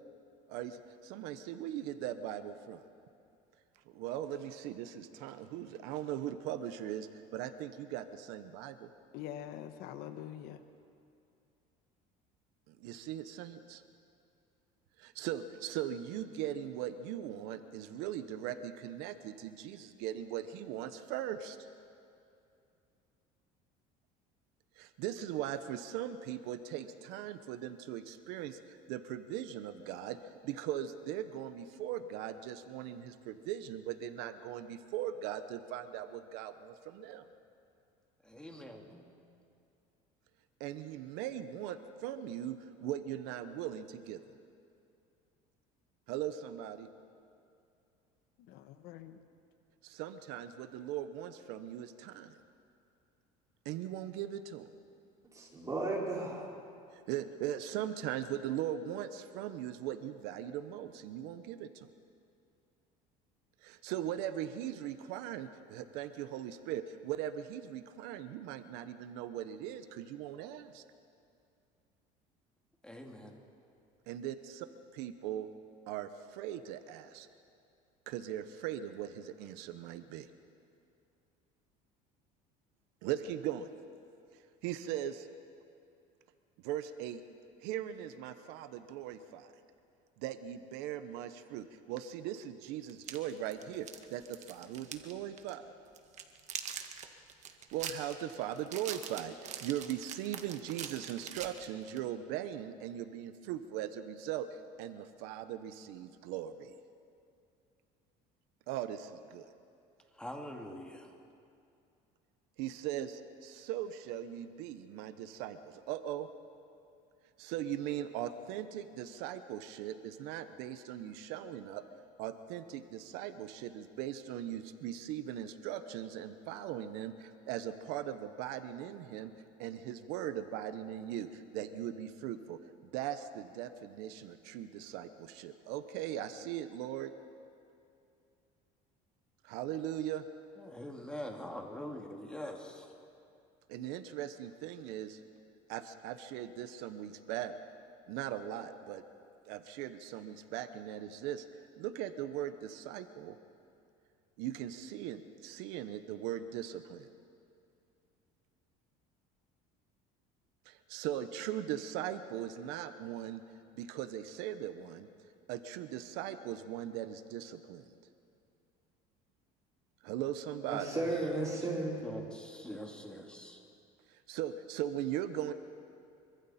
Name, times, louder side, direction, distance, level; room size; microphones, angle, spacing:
voice 1, 0.5-2.8 3.9-8.9 12.7-13.8 15.0-21.6 24.8-37.2 40.6-44.2 46.1-46.9 49.8-52.4 53.6-54.7 56.9-61.9 63.6-70.8 74.1-74.7 74.9-75.5 75.9-77.3 78.1-80.3 83.0-83.7 84.3-85.3 86.6-87.2 87.6-89.5 90.2-95.7 97.7-106.7 108.7-109.4 112.6-116.3 117.4-121.8 122.2-129.3 129.6-137.1 139.4-140.2 143.7-145.2 145.7-147.5 148.1-149.0 149.5-151.4 151.8-153.4 154.4-157.1 160.6-163.4 163.7-165.1 165.5-167.8 170.0-170.9 174.1-175.5, right 11 dB, 80° right, 1.0 m, -39 dB
voice 2, 9.1-10.6 48.5-49.2, left 11 dB, 70° left, 1.2 m, -44 dB
voice 3, 38.3-39.1 72.8-73.4 110.1-111.1 140.6-142.9 170.8-171.7 172.0-173.6, equal, 5° left, 2.2 m, -44 dB
voice 4, 55.3-56.4 170.7-172.0, right 2 dB, 20° right, 5.2 m, -34 dB
sound 1, 92.9-95.1 95.4-95.6 95.9-102.0, right 8 dB, 45° right, 1.6 m, -43 dB
25.5 x 24.0 x 4.3 m
cardioid pair, 125°, 16 cm